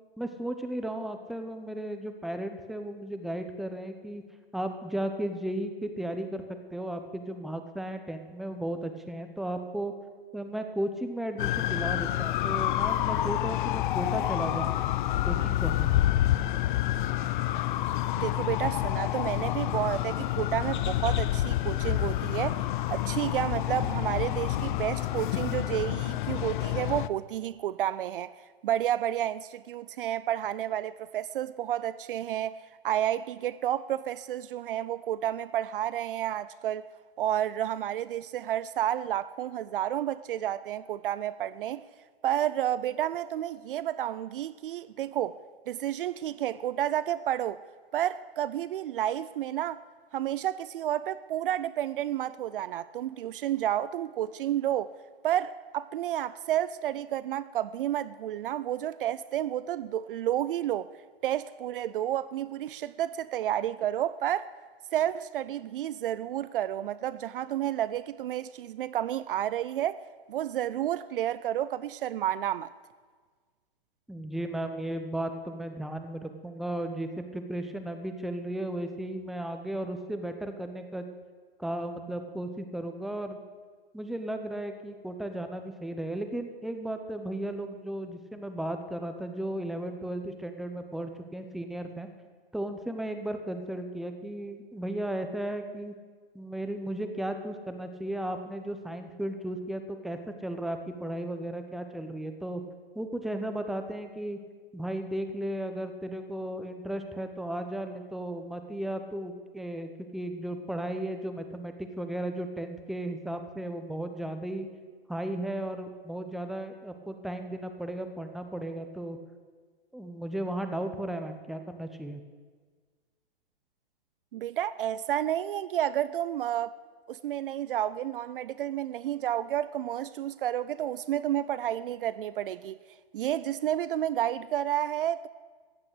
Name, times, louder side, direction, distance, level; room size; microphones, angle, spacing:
voice 1, 0.2-4.2 4.5-6.4 6.7-9.9 10.3-14.8 15.3-15.9 74.1-81.0 81.6-83.4 83.9-92.1 92.5-95.9 96.3-102.6 102.9-104.4 104.7-114.7 115.1-119.2 119.9-122.2, right 1 dB, ahead, 0.8 m, -35 dB
sound 1, 11.4-27.1, left 13 dB, 55° left, 0.5 m, -28 dB
voice 2, 18.2-28.3 28.6-32.6 32.8-36.9 37.2-41.8 42.2-45.4 45.7-47.6 47.9-49.8 50.1-54.9 55.2-60.9 61.2-64.5 64.9-70.0 70.3-72.7 124.3-126.7 127.1-132.8 133.1-135.3, right 11 dB, 60° right, 0.5 m, -31 dB
14.5 x 7.7 x 8.1 m
hypercardioid pair, 130°, 31 cm